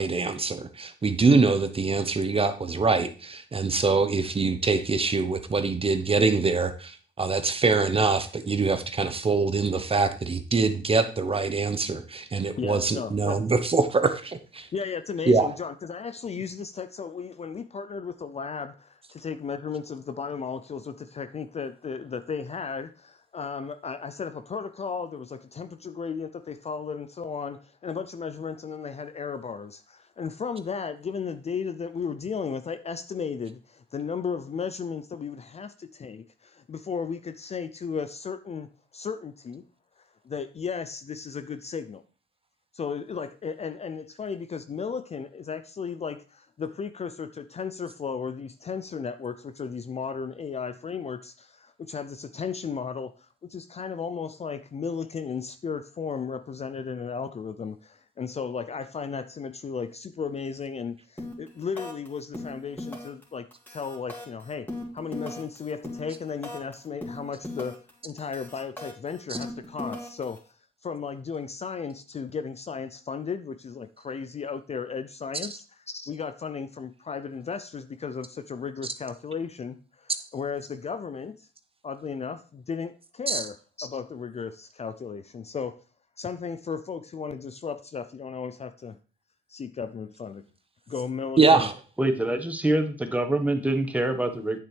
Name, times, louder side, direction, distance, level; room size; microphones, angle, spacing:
voice 1, 0.0-14.7 15.3-15.5 83.3-83.4 91.4-91.7, right 4 dB, 30° right, 0.8 m, -24 dB
voice 2, 12.5-13.4 14.7-38.7 38.9-39.6 40.0-42.0 42.7-70.4 70.8-81.5 81.8-85.8 86.2-89.0 89.5-90.5 90.9-91.7, left 6 dB, 35° left, 0.5 m, -35 dB
sound 1, 61.2-61.5 61.8-62.1 62.3-63.2 63.5-66.7 67.0-67.9 68.2-70.4, left 1 dB, 10° left, 2.7 m, -37 dB
voice 3, 92.0-94.6, right 1 dB, 5° right, 1.3 m, -25 dB
8.9 x 7.4 x 3.3 m
cardioid pair, 90°, 20 cm